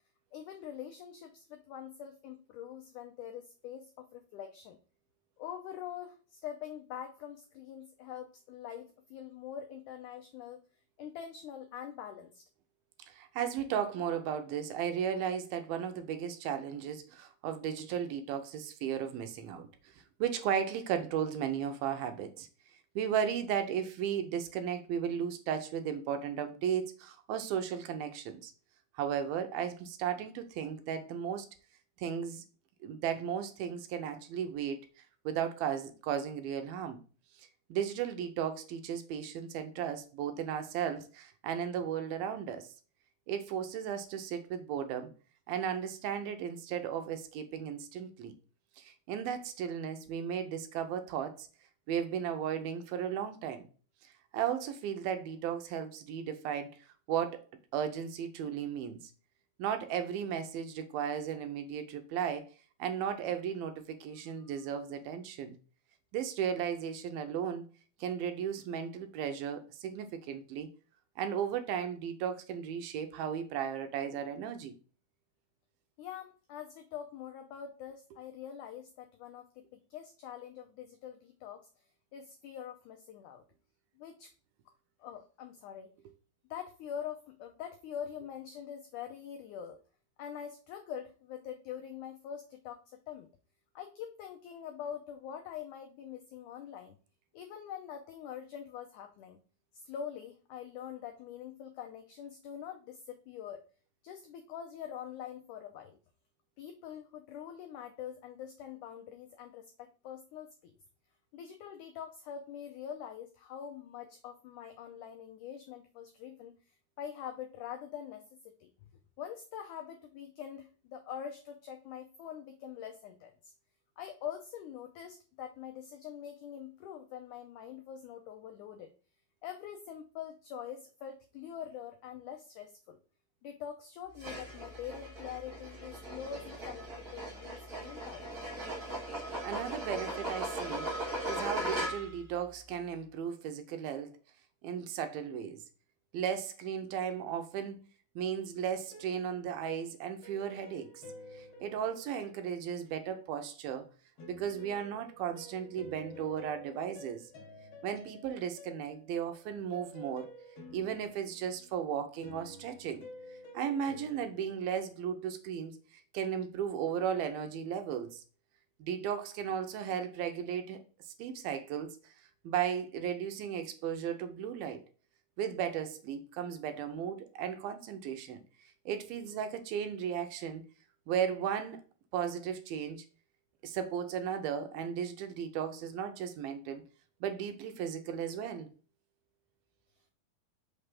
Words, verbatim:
Even relationships with oneself improves when there is space of reflection. Overall, stepping back from screens helps life feel more international, intentional and balanced. As we talk more about this, I realize that one of the biggest challenges of digital detox is fear of missing out, which quietly controls many of our habits. We worry that if we disconnect, we will lose touch with important updates or social connections. However, I'm starting to think that the most things that most things can actually wait without cause, causing real harm. Digital detox teaches patience and trust both in ourselves and in the world around us. It forces us to sit with boredom and understand it instead of escaping instantly. In that stillness, we may discover thoughts we have been avoiding for a long time. I also feel that detox helps redefine what urgency truly means. Not every message requires an immediate reply, and not every notification deserves attention. This realization alone can reduce mental pressure significantly, and over time, detox can reshape how we prioritize our energy. Yeah, as we talk more about this, I realize that one of the biggest challenge of digital detox is fear of missing out, which oh, I'm sorry. That fear of uh, that fear you mentioned is very real, and I struggled with it during my first detox attempt. I keep thinking about what I might be missing online, even when nothing urgent was happening. Slowly, I learned that meaningful connections do not disappear just because you're online for a while. People who truly matters understand boundaries and respect personal space. Digital detox helped me realize how much of my online engagement was driven by habit rather than necessity. Once the habit weakened, the urge to check my phone became less intense. I also noticed that my decision making improved when my mind was not overloaded. Every simple choice felt clearer and less stressful. Detox showed me that material clarity is closely connected to peace over time. Another benefit I see is how digital detox can improve physical health in subtle ways. Less screen time often means less strain on the eyes and fewer headaches. It also encourages better posture because we are not constantly bent over our devices. When people disconnect, they often move more, even if it's just for walking or stretching. I imagine that being less glued to screens can improve overall energy levels. Detox can also help regulate sleep cycles by reducing exposure to blue light. With better sleep comes better mood and concentration. It feels like a chain reaction where one positive change supports another, and digital detox is not just mental but deeply physical as well.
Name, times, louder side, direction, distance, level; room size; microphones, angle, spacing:
voice 1, 0.3-4.8 5.4-10.6 11.0-12.4 64.4-64.5 76.0-81.7 82.1-83.4 84.0-84.3 85.0-85.9 86.5-89.8 90.2-93.3 93.7-97.0 97.3-99.4 99.8-103.6 104.0-106.0 106.6-110.7 111.3-116.5 117.0-118.7 119.2-123.5 124.0-128.9 129.4-133.0 133.4-138.3, left 9 dB, 90° left, 1.7 m, -44 dB
voice 2, 13.1-19.7 20.2-22.5 23.0-28.5 29.0-31.5 32.0-32.4 32.8-34.8 35.3-37.0 37.4-42.7 43.3-45.1 45.5-48.3 48.8-51.5 51.9-53.7 54.0-56.8 57.1-57.4 57.7-59.1 59.6-62.5 62.8-65.6 66.1-67.6 68.0-70.7 71.2-74.8 139.4-144.2 144.6-145.6 146.1-147.9 148.2-151.0 151.3-153.9 154.3-157.3 157.8-160.3 160.7-163.0 163.5-168.2 168.8-170.8 171.2-172.0 172.4-174.8 175.4-178.4 178.9-180.7 181.1-181.8 182.1-183.0 183.6-186.8 187.2-188.7, right 8 dB, 90° right, 2.5 m, -35 dB
sound 1, 134.2-142.3, right 1 dB, 70° right, 0.8 m, -38 dB
sound 2, 148.8-153.5 154.2-165.4, left 1 dB, 50° left, 2.3 m, -52 dB
5.8 x 3.4 x 5.5 m
omnidirectional pair, 4.3 m